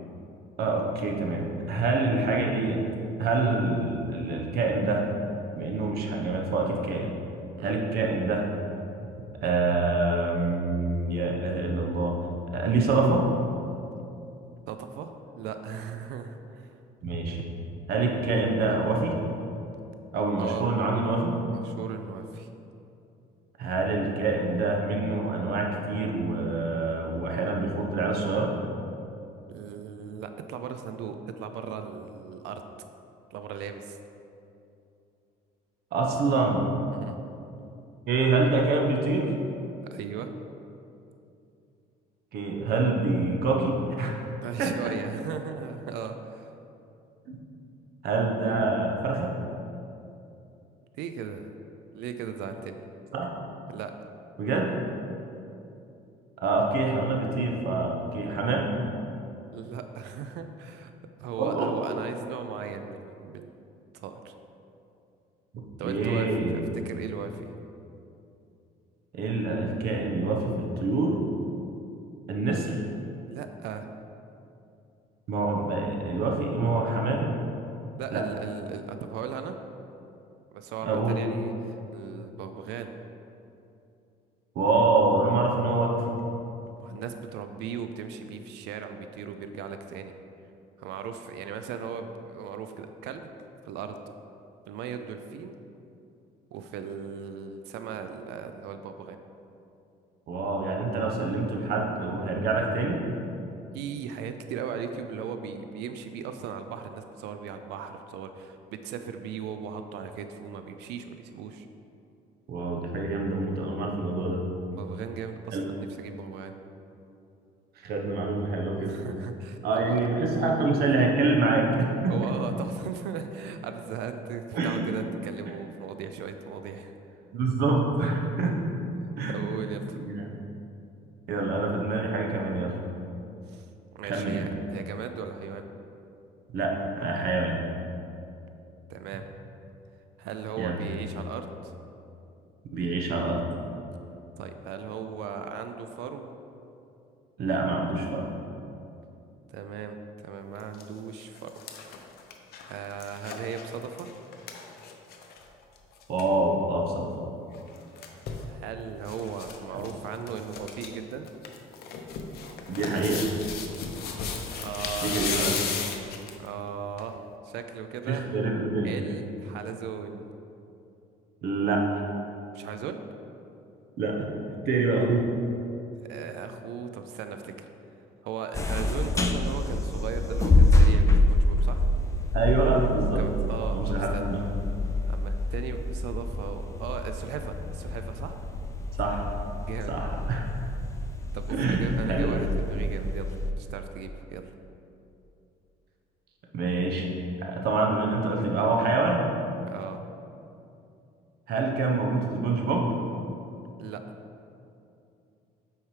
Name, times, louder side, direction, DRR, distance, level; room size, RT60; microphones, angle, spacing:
voice 1, 0.6-2.8 3.2-5.0 5.6-7.1 7.6-8.5 9.4-12.1 12.5-13.3 17.0-17.4 17.9-19.2 20.1-21.4 23.6-28.5 35.9-36.7 38.1-39.3 42.3-44.1 44.6-44.7 47.3-47.4 48.0-49.3 53.1-53.4 54.4-54.7 56.4-58.7 61.4-61.7 65.8-66.6 69.1-71.2 72.3-72.8 75.3-77.3 78.1-78.3 80.8-81.2 84.5-86.2 100.3-103.0 112.5-114.4 115.5-115.6 117.8-118.9 119.6-122.2 124.5-124.8 127.3-128.6 129.2-129.4 130.0-130.3 131.3-132.8 134.1-134.5 136.5-137.6 140.6-140.8 142.7-143.4 147.4-148.3 156.1-157.1 159.7-159.8 162.7-163.3 164.5-164.6 165.0-165.6 168.1-169.0 171.4-172.0 174.0-174.3 174.7-175.2 182.3-183.2 183.7-184.4 189.0-189.2 189.9-190.5 191.5-192.5 196.5-197.1 197.4-199.3 201.5-202.9, right 3 dB, 70° right, 1 dB, 1.0 m, -26 dB
voice 2, 14.7-16.7 20.4-20.6 21.5-22.5 29.5-32.6 33.3-34.0 36.9-37.2 39.9-40.3 44.4-46.5 51.0-51.5 51.9-52.8 53.7-54.1 59.5-60.9 61.2-63.5 63.9-64.3 65.8-66.3 66.5-67.6 73.3-73.9 78.0-79.6 80.5-82.9 86.8-90.1 90.8-93.3 93.6-94.0 94.7-95.5 96.5-99.2 103.7-108.6 108.8-111.7 114.7-116.5 118.7-120.0 122.1-126.9 129.0-130.0 133.5-133.7 133.9-135.6 138.9-139.2 140.2-141.7 144.4-146.3 149.5-151.6 152.7-154.1 158.5-161.3 164.6-165.5 166.4-167.2 167.4-168.2 168.8-170.3 172.5-173.0 176.1-177.7 178.2-181.8 183.2-184.3 185.1-188.4 189.7-189.9 191.3-194.5 199.6-200.0 203.8-204.0, right 7 dB, 85° right, 8 dB, 0.4 m, -37 dB
sound 1, 150.6-150.8 151.2-155.4 155.8-155.9 156.0-156.3 157.5-158.5 159.1-159.6 159.8-159.9 160.3-160.9 161.3-166.5 167.0-167.1, left 6 dB, 70° left, 0.7 m, -35 dB
sound 2, 178.5-193.5, left 1 dB, 20° left, 0.4 m, -26 dB
8.7 x 4.6 x 3.3 m, 2.7 s
cardioid pair, 110°, 17 cm